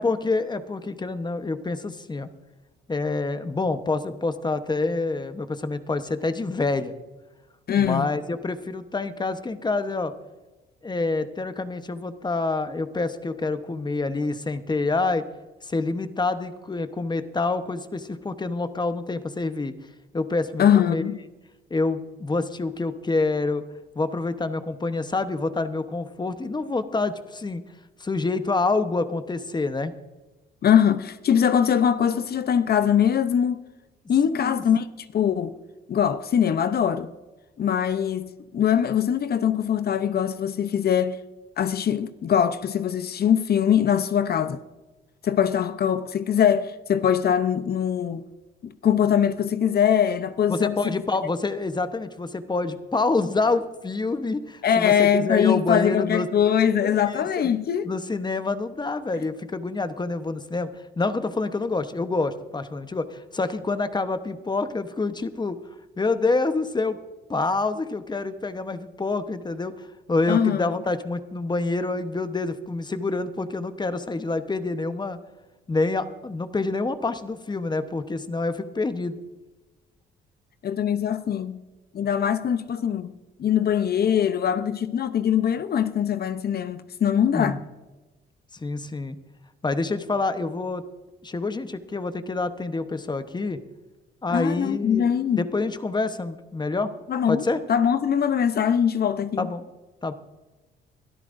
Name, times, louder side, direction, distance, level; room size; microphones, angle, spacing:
voice 1, 0.0-2.3 2.9-6.9 7.8-10.1 10.8-15.2 15.6-19.7 20.1-21.1 21.7-23.6 23.9-27.6 28.0-29.9 34.2-34.5 50.5-56.3 56.8-60.7 61.0-65.6 66.0-67.0 67.3-75.2 75.7-79.2 87.3-87.6 88.6-89.2 89.6-90.8 91.2-93.6 94.2-96.9 97.3-97.6 99.4-99.6 100.0-100.1, left 3 dB, 20° left, 1.0 m, -27 dB
voice 2, 7.7-8.1 20.6-21.2 30.6-33.6 34.1-34.9 35.1-35.6 35.9-37.1 37.6-41.2 41.6-44.6 45.2-48.2 48.6-50.8 54.6-57.9 70.3-70.7 80.6-81.6 81.9-83.1 83.4-87.6 94.3-95.4 97.1-99.5, left 8 dB, 50° left, 0.7 m, -22 dB
23.0 x 13.0 x 2.6 m
cardioid pair, 90°, 20 cm